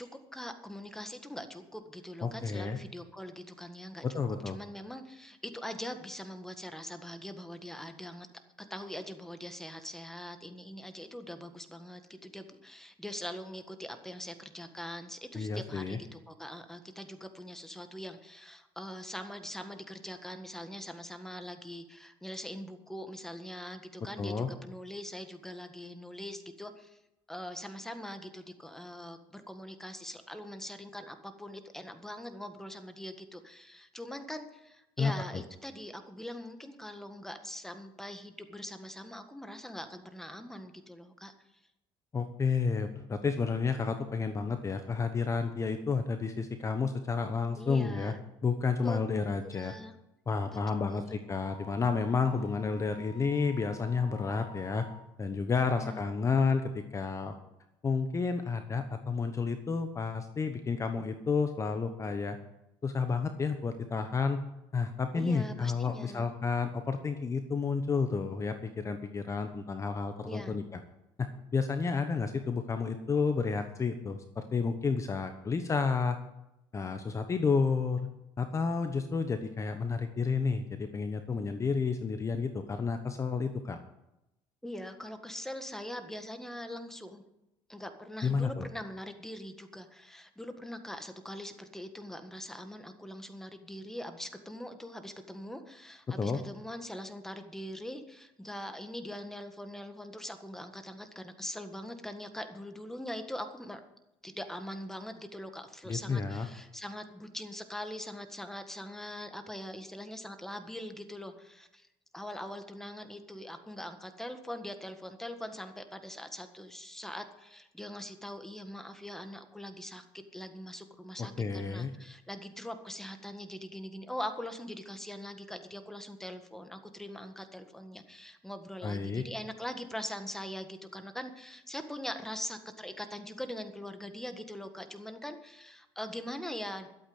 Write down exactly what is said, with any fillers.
Cukup Kak, komunikasi itu nggak cukup gitu loh, kan selalu Oke. video call gitu kan ya, nggak Betul cukup. betul. Cuman memang itu aja bisa membuat saya rasa bahagia bahwa dia ada, ngeta ketahui aja bahwa dia sehat-sehat, ini ini aja itu udah bagus banget gitu. Dia b dia selalu mengikuti apa yang saya kerjakan, s itu Iya setiap hari sih. gitu kok Kak, heeh. Kita juga punya sesuatu yang, eee, sama sama dikerjakan, misalnya sama-sama lagi nyelesain buku misalnya gitu kan, dia juga Betul. penulis, saya juga lagi nulis gitu, eee, sama-sama gitu di ko eee, berkomunikasi, selalu men-sharing-kan apa pun, itu enak banget ngobrol sama dia gitu. Cuman kan, Kenapa ya itu tuh? tadi aku bilang mungkin kalau nggak sampai hidup bersama-sama, aku merasa nggak akan pernah aman gitu loh Kak. Oke, berarti sebenarnya Kakak tuh pengen banget ya, kehadiran dia itu ada di sisi kamu secara langsung Iya, ya, bukan cuma L D R aja. betul, Wah, paham banget betul. sih, Kak, di mana memang hubungan L D R ini biasanya berat ya, dan juga rasa Mhm. kangen ketika mungkin ada atau muncul itu pasti bikin kamu itu selalu kayak susah banget ya buat ditahan. Nah, tapi nih Iya, kalau pastinya. misalkan overthinking itu muncul tuh ya, pikiran-pikiran tentang hal-hal tertentu Iya. nih, Kak. Nah, biasanya ada nggak sih tubuh kamu itu bereaksi tuh, seperti mungkin bisa gelisah, eee, susah tidur, atau justru jadi kayak menarik diri nih, jadi pengennya tuh menyendiri, sendirian gitu karena kesel itu, Kak? Iya, kalau kesel saya biasanya langsung, nggak pernah Gimana dulu tuh? pernah menarik diri juga. Dulu pernah Kak, satu kali seperti itu nggak merasa aman, aku langsung narik diri, habis ketemu tuh, habis ketemu, habis Betul? ketemuan saya langsung tarik diri, nggak ini dia nelpon-nelpon terus aku nggak angkat-angkat karena kesel banget kan ya Kak, dulu-dulunya itu aku me tidak aman banget gitu loh Kak, fl Gitu sangat ya? sangat bucin sekali, sangat sangat sangat apa ya, istilahnya sangat labil gitu loh. Awal-awal tunangan itu, aku nggak angkat telepon, dia telepon-telepon, sampai pada saat satu saat dia ngasih tahu, "Iya maaf ya anakku lagi sakit, lagi masuk rumah sakit Oke. karena lagi drop kesehatannya jadi gini-gini." Oh aku langsung jadi kasihan lagi Kak, jadi aku langsung telepon, aku terima angkat teleponnya, ngobrol lagi. Jadi Baik. enak lagi perasaan saya gitu, karena kan saya punya rasa keterikatan juga dengan keluarga dia gitu loh Kak. Cuman kan, eee, gimana ya,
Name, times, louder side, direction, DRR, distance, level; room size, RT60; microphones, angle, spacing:
voice 1, 0.0-4.2 4.4-8.3 8.6-27.0 27.3-41.3 47.6-48.2 48.8-49.0 49.4-49.9 50.7-51.2 55.8-56.1 65.1-66.3 70.2-70.6 84.6-87.2 87.7-103.8 104.2-111.9 112.1-136.9, left 1 dB, 5° left, 8 dB, 1.6 m, -42 dB
voice 2, 2.2-2.8 4.0-4.6 15.3-16.0 24.2-24.5 35.0-35.4 42.1-48.1 48.4-49.7 50.3-54.9 55.2-57.4 57.8-62.4 62.8-64.4 64.7-70.6 71.2-71.3 71.5-76.2 76.7-78.1 78.4-83.8 88.2-88.7 96.2-96.4 105.9-106.5 121.2-121.9 128.8-129.2, left 5 dB, 30° left, 8 dB, 1.0 m, -31 dB
Wind instrument woodwind instrument, 51.3-55.1, left 2 dB, 50° left, 2.7 m, -51 dB
12.5 x 8.4 x 7.9 m, 0.90 s
cardioid pair, 100°, 10 cm